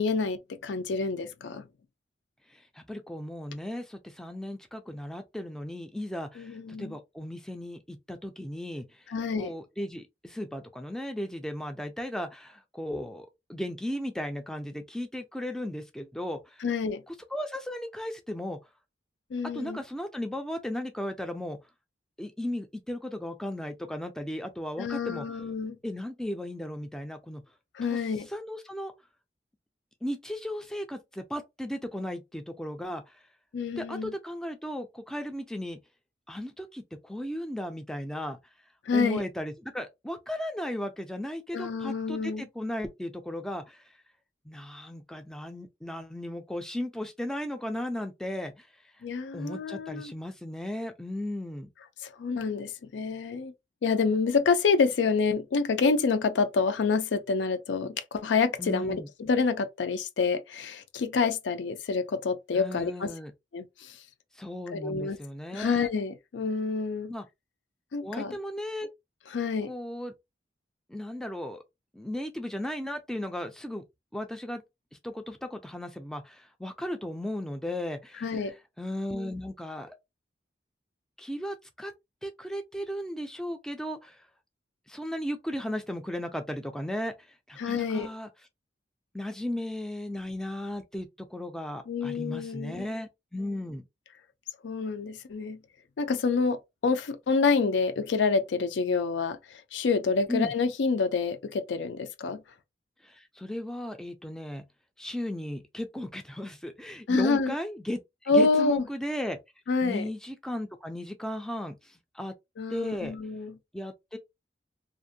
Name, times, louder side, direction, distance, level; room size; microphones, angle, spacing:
voice 1, 0.0-1.6 6.4-7.0 9.1-9.5 16.6-17.0 19.3-19.8 24.8-25.8 27.7-28.3 33.5-34.1 38.9-39.2 41.5-42.5 49.0-50.1 52.0-53.5 53.8-63.1 63.5-64.0 64.7-65.2 65.5-67.1 67.9-68.3 69.3-69.7 78.2-78.5 87.6-88.1 91.9-92.9 94.6-95.6 96.0-102.4 107.1-107.5 108.3-108.8 109.7-110.1 112.6-113.6, left 4 dB, 85° left, 0.4 m, -27 dB
voice 2, 2.5-9.1 9.3-16.7 17.1-18.6 19.5-21.6 22.2-25.3 25.8-27.4 27.9-28.0 28.3-28.9 30.0-33.2 33.8-35.8 36.3-38.4 38.9-43.9 44.5-48.7 49.3-51.7 58.6-59.1 62.5-63.3 64.3-65.9 67.1-67.2 68.0-68.9 69.6-70.1 70.9-71.6 71.9-73.8 74.1-74.6 75.0-78.4 78.8-80.0 81.2-81.9 82.2-84.2 84.9-88.3 89.1-93.9 100.3-100.5 103.0-104.6 105.0-109.4 109.8-112.3 112.7-113.2 113.7-114.2, left 1 dB, 5° left, 0.3 m, -36 dB
2.5 x 2.1 x 2.6 m
head